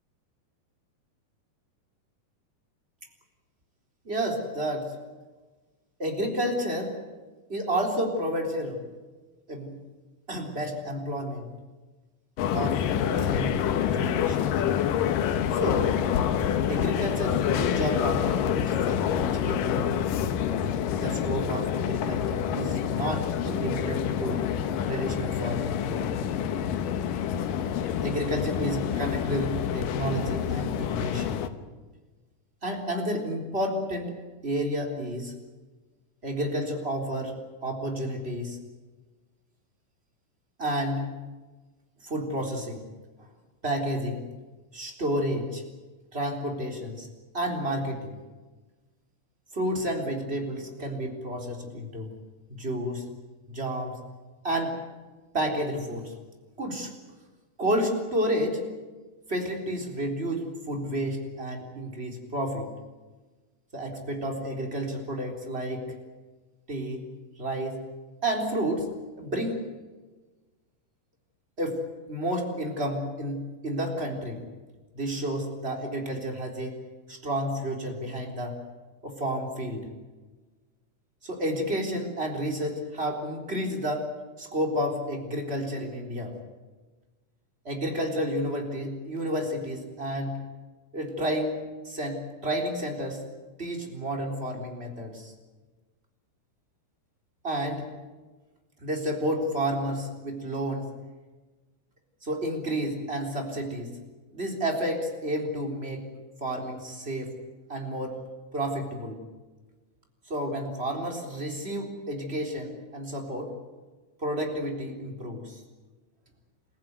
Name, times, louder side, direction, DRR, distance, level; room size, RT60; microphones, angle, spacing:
voice 1, 4.0-4.9 6.0-6.9 7.5-8.8 9.5-9.7 10.3-11.4 12.5-12.8 13.2-14.5 15.5-16.0 16.7-20.0 21.0-24.5 24.9-26.1 28.0-31.4 32.6-34.1 34.4-35.3 36.2-37.4 37.6-38.6 40.6-41.1 42.0-42.8 43.2-43.3 43.6-44.2 44.7-45.6 46.1-47.1 47.3-48.2 49.5-52.1 52.5-53.0 53.5-54.0 54.4-54.8 55.3-56.1 56.6-56.9 57.6-58.6 59.3-62.7 63.7-65.9 66.7-67.1 67.4-67.8 68.2-68.9 69.2-69.6 71.6-71.8 72.1-74.4 74.9-76.8 77.1-78.6 79.0-79.9 81.2-84.1 84.4-86.3 87.6-90.4 90.9-91.5 91.8-93.2 93.6-95.3 97.4-97.8 98.8-100.9 102.2-103.9 104.3-106.1 106.4-107.3 107.7-108.2 108.5-109.2 110.3-113.5 114.2-115.6, equal, 20° right, 2 dB, 3.8 m, -31 dB
sound 1, 12.4-31.5, left 9 dB, 90° left, 2.9 m, -27 dB
29.0 x 15.0 x 9.4 m, 1.3 s
omnidirectional pair, 3.8 m